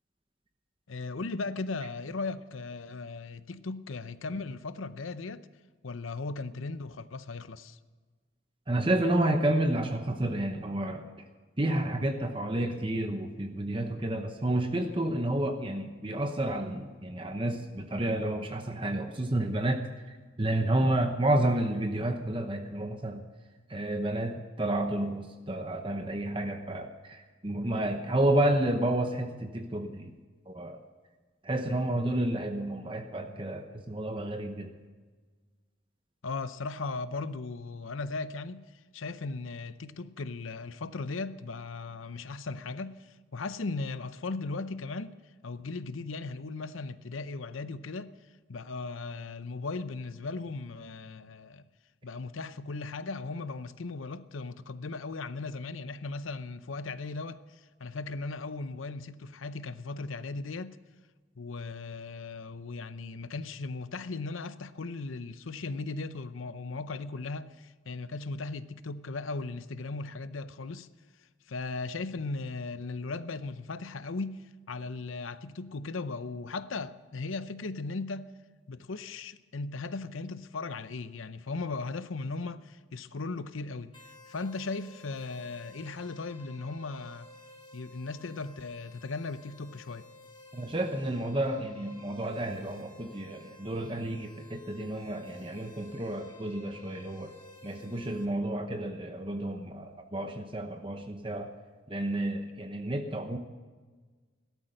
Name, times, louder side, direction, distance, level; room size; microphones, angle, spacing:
voice 1, 0.9-5.5 5.8-7.8 36.2-38.6 38.9-45.1 45.4-48.1 48.5-51.6 52.0-57.4 57.8-60.8 61.4-70.9 71.5-78.3 78.7-83.9 84.3-87.3 87.7-90.0, left 3 dB, 85° left, 0.7 m, -37 dB
voice 2, 8.7-11.1 11.6-23.3 23.7-30.1 30.5-30.8 31.4-34.7 90.5-97.3 97.6-101.5 101.9-103.4, right 1 dB, 25° right, 0.9 m, -30 dB
sound 1, 83.9-98.3, left 1 dB, 25° left, 2.9 m, -53 dB
16.5 x 13.0 x 6.5 m
head